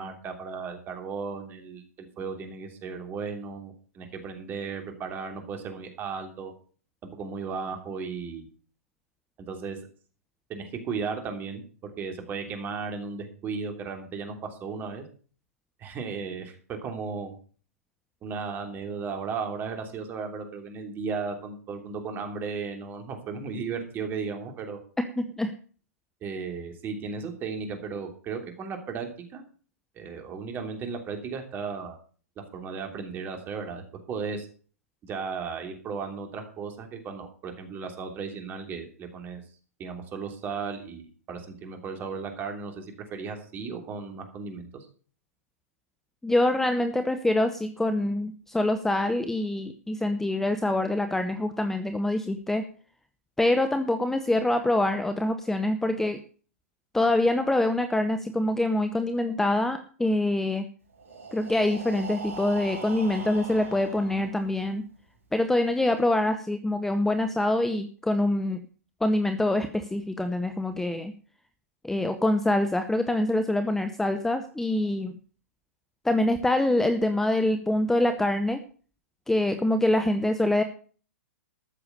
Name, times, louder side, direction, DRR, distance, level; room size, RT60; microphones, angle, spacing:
voice 1, 0.0-6.5 7.0-8.5 9.4-9.8 10.5-15.0 15.8-17.4 18.2-24.8 26.2-29.4 29.9-32.0 32.5-34.5 35.0-39.4 39.8-44.9, right 5 dB, 25° right, 5 dB, 3.0 m, -35 dB
voice 2, 25.2-25.5 46.2-52.6 53.4-56.2 56.9-60.6 61.3-64.8 65.3-68.6 69.0-71.1 71.8-75.1 76.0-78.6 79.3-80.6, left 1 dB, 5° left, 9 dB, 0.8 m, -25 dB
Breathing, 60.9-64.8, right 3 dB, 65° right, 4.8 m, -40 dB
14.0 x 6.9 x 6.8 m, 0.42 s
figure-of-eight pair, 115°, 8 cm